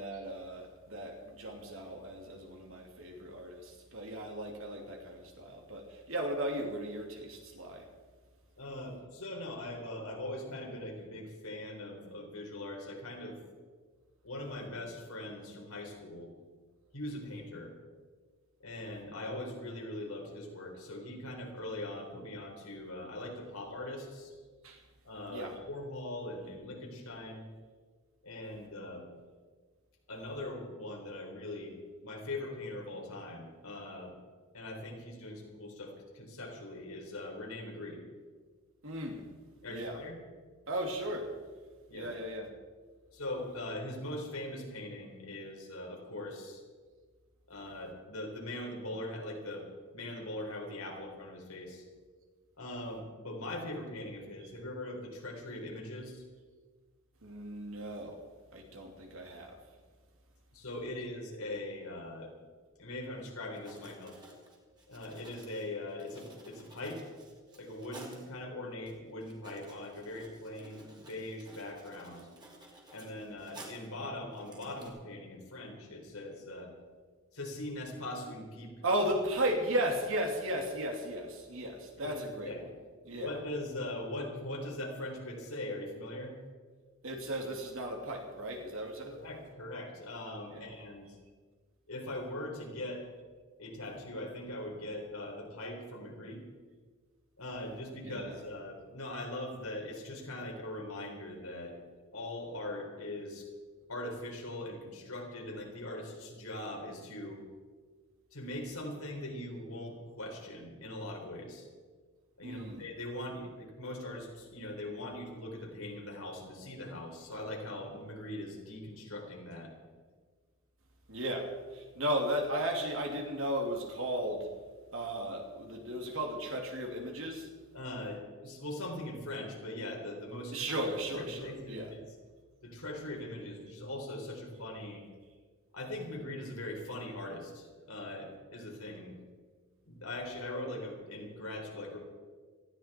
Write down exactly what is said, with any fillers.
that uh, that jumps out as, as one of my favorite artists. But yeah, I like I like that kind of style. But yeah, what about you? Where do your tastes lie? Uh, so no, I've uh, I've always kind of been a big fan of, of visual arts. I kind of one of my best friends from high school, he was a painter. And I always really, really loved his work. So he kind of early on put me on to, uh, I like the pop artists, uh, yeah. Warhol and, and Lichtenstein. And uh, another one that I really, my favorite painter of all time, uh, and I think he's doing some cool stuff conceptually, is uh, Rene Magritte. Mm. Are you yeah. familiar? Oh, sure. Yeah, yeah, yeah. So uh, his most famous painting is, uh, of course, Uh, the the man with the bowler hat, like the man in the bowler hat with the apple in front of his face. Um, but my favorite painting of his, have you ever heard of The Treachery of Images? No, I don't think I have. So it is a, uh, maybe I'm describing this might help. Uh, it is a, uh, it's a, it's a pipe, it's like a wooden, kind of ornate wooden pipe on like a very plain beige background. And then uh, in bottom, on the bottom of the painting in French, it says, uh, Ceci n'est pas une pipe. Oh, the pipe! Yes, yes, yes, yes, yes, yes. That's a great one. Yeah. What does uh, what what does that French bit say? Are you familiar? It says this is not a pipe, right? Is that what it says? Correct. Correct. Um, and if I were to get a tattoo, I think I would get uh, the pipe from Magritte. Uh, just because, yeah. uh, no, I love that. It's just kind of like a reminder that all art is artificial and constructed, and like the artist's job is to to make something that you won't question in a lot of ways. You know, they, they want you, like most artists, you know, they want you to look at the painting of the house and to see the house. So I like how Magritte is deconstructing that. Yeah, no, that I actually I didn't know it was called. Uh, the, it was called The Treachery of Images. Uh, well, something in French, but yeah, the the most sure, sure, sure, yeah. The Treachery of Images, which is also such a funny, I think Magritte is a very funny artist, uh, is the thing. I actually, I wrote like a, in grad school, like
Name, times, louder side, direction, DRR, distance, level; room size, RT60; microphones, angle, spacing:
voice 1, 0.0-7.9 24.6-24.8 25.3-25.6 38.8-39.2 39.7-40.0 40.7-41.4 41.9-42.5 57.2-58.3 58.5-59.6 78.8-82.6 83.0-83.3 87.0-89.2 90.5-90.6 98.0-98.4 112.4-112.8 121.1-124.5 124.9-127.5 130.5-131.9, right 1 dB, 70° right, 2 dB, 2.7 m, -36 dB
voice 2, 8.6-13.4 14.2-16.3 16.9-17.7 18.6-24.3 25.0-27.5 28.2-29.0 30.1-31.7 32.0-34.2 34.5-38.0 39.6-40.2 41.9-42.1 43.1-46.6 47.5-51.8 52.6-56.2 60.5-62.3 62.8-64.1 64.9-67.0 67.5-72.3 72.9-76.7 77.3-78.7 82.0-82.2 82.4-82.6 83.1-86.3 89.1-91.1 91.9-93.1 93.6-96.4 97.4-101.7 102.1-103.4 103.9-107.4 108.3-111.7 112.4-119.7 127.7-130.8 131.1-132.1 132.6-135.0 135.7-139.1 139.9-142.0, left 1 dB, 90° left, 0 dB, 4.5 m, -41 dB
Writing, 63.5-68.3 68.9-69.0 69.2-74.0 74.3-74.9, right 2 dB, 20° right, 3.0 m, -53 dB
18.5 x 15.0 x 4.5 m, 1.5 s
head